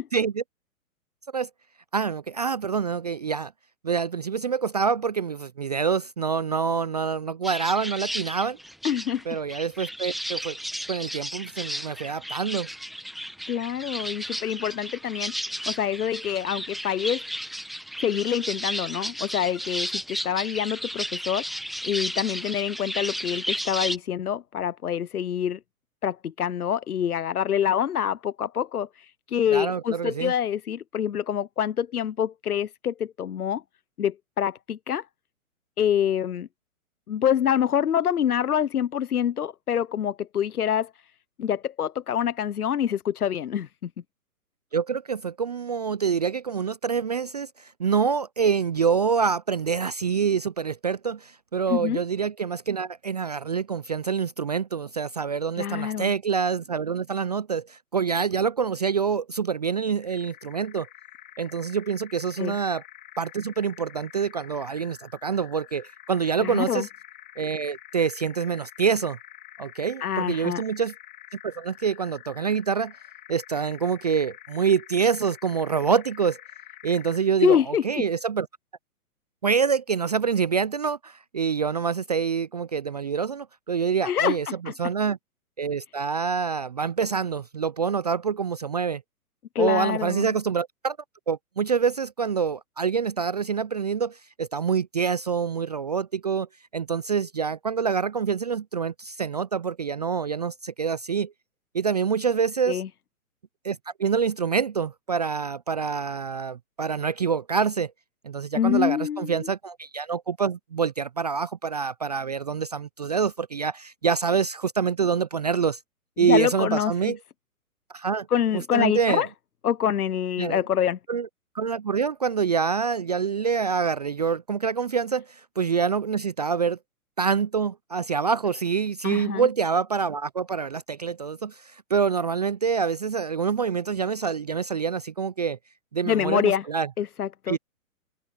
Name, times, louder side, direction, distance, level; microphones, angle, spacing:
voice 1, 0.1-0.4 1.3-1.5 1.9-3.5 3.8-8.6 9.3-10.6 10.9-12.7 29.5-30.3 44.7-60.9 61.4-62.8 63.2-66.9 67.4-69.2 69.6-70.9 71.4-72.9 73.3-76.4 76.8-78.5 79.4-85.2 85.6-89.0 89.6-91.0 91.3-96.5 96.7-101.3 101.7-102.8 103.6-107.9 108.2-115.8 116.2-117.2 117.9-118.3 118.5-119.2 120.4-120.6 121.1-121.3 121.5-126.8 127.2-135.6 135.9-136.9 137.5-137.6, right 6 dB, 30° right, 0.4 m, -26 dB
sound 1, 7.4-24.0, equal, ahead, 0.9 m, -33 dB
voice 2, 8.8-9.2 13.5-17.2 18.0-21.4 21.8-25.6 26.0-33.6 34.0-35.0 35.8-36.5 37.1-40.9 41.4-43.9 51.7-52.0 55.5-56.1 62.4-62.5 66.4-66.9 70.0-70.6 77.4-77.8 84.0-84.7 89.5-90.3 102.7-102.9 108.5-109.5 116.2-117.1 118.3-119.3 119.6-121.0 129.0-129.5 136.0-136.6 137.0-137.6, left 9 dB, 80° left, 0.9 m, -26 dB
sound 2, 59.9-77.3, left 14 dB, 20° left, 2.6 m, -48 dB
hypercardioid pair, 135°, 44 cm